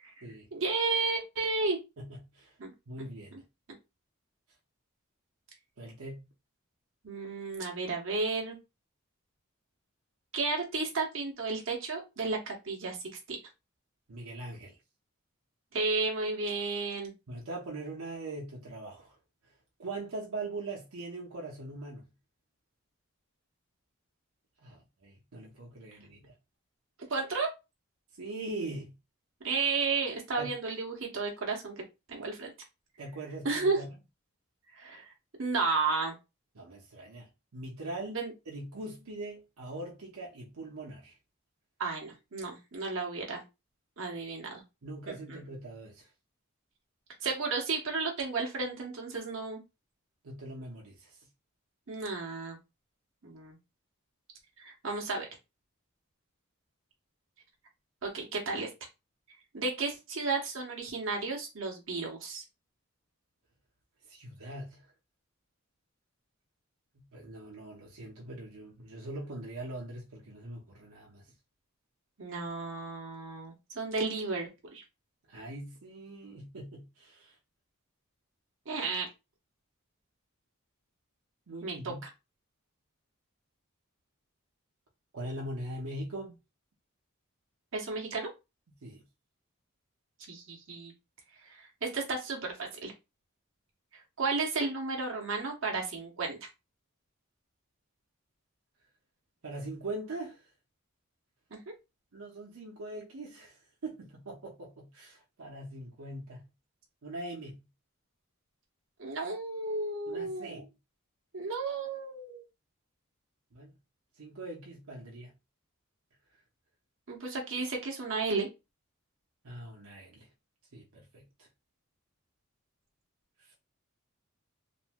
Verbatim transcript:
Sí. ¡Yay! Muy bien. Suerte. Mm, a ver, a ver. ¿Qué artista pintó el techo de la Capilla Sixtina? Miguel Ángel. Sí, muy bien. Bueno, te voy a poner una de tu trabajo. ¿Cuántas válvulas tiene un corazón humano? Ah, güey, no le puedo creer, Lina. ¿Cuatro? Sí. Eh, estaba ¿Te, viendo el dibujito de corazón que tengo al frente. te acuerdas cómo se llama? No. No me extraña. Mitral, ven- tricúspide, aórtica y pulmonar. Ay, no, no, no la hubiera adivinado. Nunca Mm, has mm. interpretado eso. Seguro sí, pero lo tengo al frente, entonces no. No te lo memorizas. No. Mm. Vamos a ver. Ok, ¿qué tal está? ¿De qué ciudad son originarios los Beatles? Ciudad. Pues no, no, lo siento, pero yo, yo solo pondría Londres porque no se me ocurre nada más. No, son de Liverpool. Ay, sí. Eh, Muy Me bien. toca. ¿Cuál es la moneda de México? ¿Peso mexicano? Sí. Jijiji. Esta está súper fácil. ¿Cuál es el número romano para cincuenta? ¿Para cincuenta? Ujú. ¿No son cinco x? No, para cincuenta. Una M, No, una C. no. Bueno, cinco x valdría. Pues aquí dice que es una L. Ah, una L. Sí, perfecto.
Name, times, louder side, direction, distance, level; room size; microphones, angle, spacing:
voice 1, 0.5-1.8 2.6-2.7 7.0-8.6 10.3-13.0 13.3-13.4 15.7-17.1 27.1-27.5 29.4-31.8 32.1-32.5 33.4-33.8 34.7-35.0 35.4-36.1 38.1-38.3 41.8-43.4 44.0-44.6 45.1-45.4 47.2-49.6 51.9-52.6 53.2-53.6 54.6-55.3 58.0-58.7 59.5-62.4 72.2-74.8 78.7-79.1 81.6-82.1 87.7-88.3 90.3-90.9 91.4-92.9 94.2-96.5 101.5-101.6 109.0-110.6 111.3-112.4 117.1-118.5, right 3 dB, 65° right, 0.9 m, -33 dB
voice 2, 2.0-2.5 2.9-3.4 5.8-6.3 14.1-14.8 17.3-19.2 19.8-22.1 24.6-26.4 28.2-29.0 30.4-30.5 33.0-33.9 36.6-41.1 44.8-46.1 50.2-51.2 64.1-64.9 67.0-71.2 75.3-77.3 81.5-82.0 85.1-86.3 88.8-89.0 99.4-100.4 102.1-103.6 103.8-106.4 107.0-107.6 110.1-110.7 113.5-113.8 114.2-115.3 119.4-120.3 120.7-121.2, right 2 dB, 90° right, 0.7 m, -42 dB
3.0 x 2.6 x 2.2 m
head